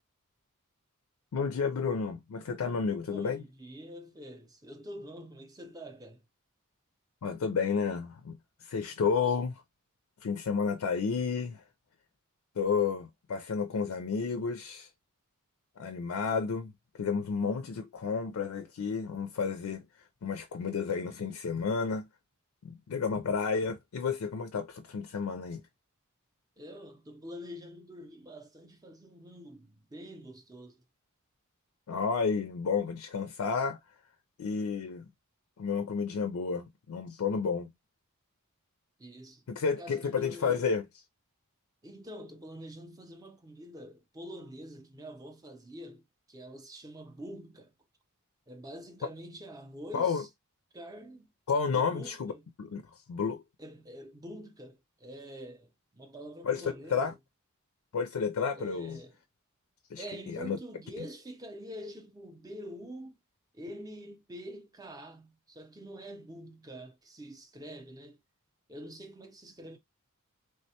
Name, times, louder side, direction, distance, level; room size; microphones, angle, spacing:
voice 1, 1.3-3.4 7.2-9.6 10.2-11.6 12.6-14.9 15.8-19.8 20.2-22.1 22.6-25.6 31.9-33.8 34.4-35.1 35.6-37.7 39.5-40.9 49.9-50.2 51.5-52.3 52.6-53.4 56.4-57.1 57.9-59.0 59.9-60.6, left 5 dB, 70° left, 0.4 m, -31 dB
voice 2, 3.0-6.2 26.6-30.8 39.0-39.4 39.8-40.7 41.8-47.7 48.5-50.3 50.7-51.3 51.7-52.5 53.6-57.2 58.6-59.2 60.0-63.2 63.5-68.2 68.7-69.8, equal, 15° right, 0.5 m, -46 dB
3.3 x 2.2 x 2.7 m
head